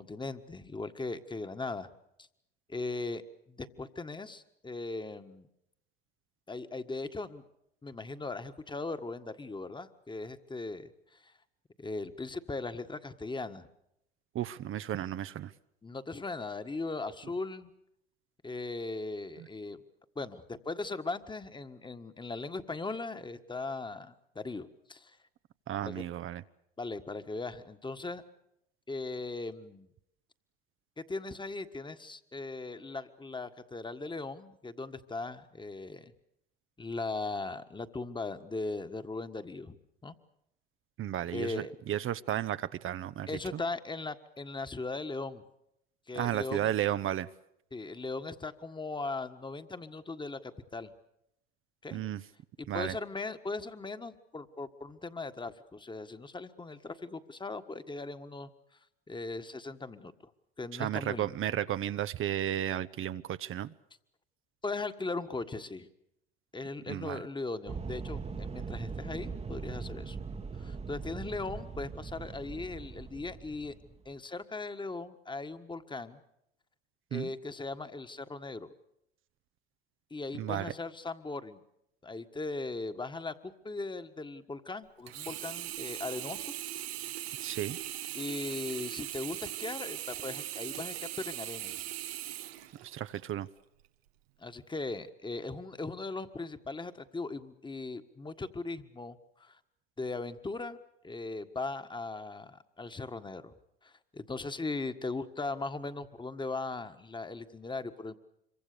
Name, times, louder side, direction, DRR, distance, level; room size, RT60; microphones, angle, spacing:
voice 1, 0.0-1.9 2.2-2.3 2.7-3.2 3.5-5.5 6.5-7.4 7.8-11.3 11.8-13.7 15.8-17.7 18.4-19.8 20.1-25.2 25.8-26.0 26.8-28.2 28.9-29.9 31.0-36.1 36.8-39.8 40.0-40.2 41.3-41.7 43.3-45.4 46.1-46.7 47.7-50.9 51.8-52.0 52.6-58.5 59.1-60.1 60.6-61.3 64.6-65.9 66.5-70.2 70.6-73.7 74.0-76.2 77.1-78.7 80.1-81.6 82.0-86.5 88.1-91.7 94.4-99.6 100.0-100.8 101.0-103.5 103.8-108.1, left 3 dB, 15° left, 10 dB, 1.6 m, -39 dB
voice 2, 14.3-15.5 19.4-19.5 25.7-26.4 41.0-43.6 46.1-47.3 51.9-52.2 52.7-52.9 60.7-63.7 66.9-67.2 77.1-77.3 80.3-80.7 87.4-87.8 92.8-93.5, right 11 dB, 45° right, 13 dB, 0.9 m, -33 dB
sound 1, 67.7-74.1, right 5 dB, 20° right, 1.2 m, -41 dB
Sink (filling or washing), 85.1-93.3 93.8-93.9, right 13 dB, 85° right, 1.2 m, -40 dB
25.5 x 24.0 x 6.9 m, 0.78 s
hypercardioid pair, 80°, 30 cm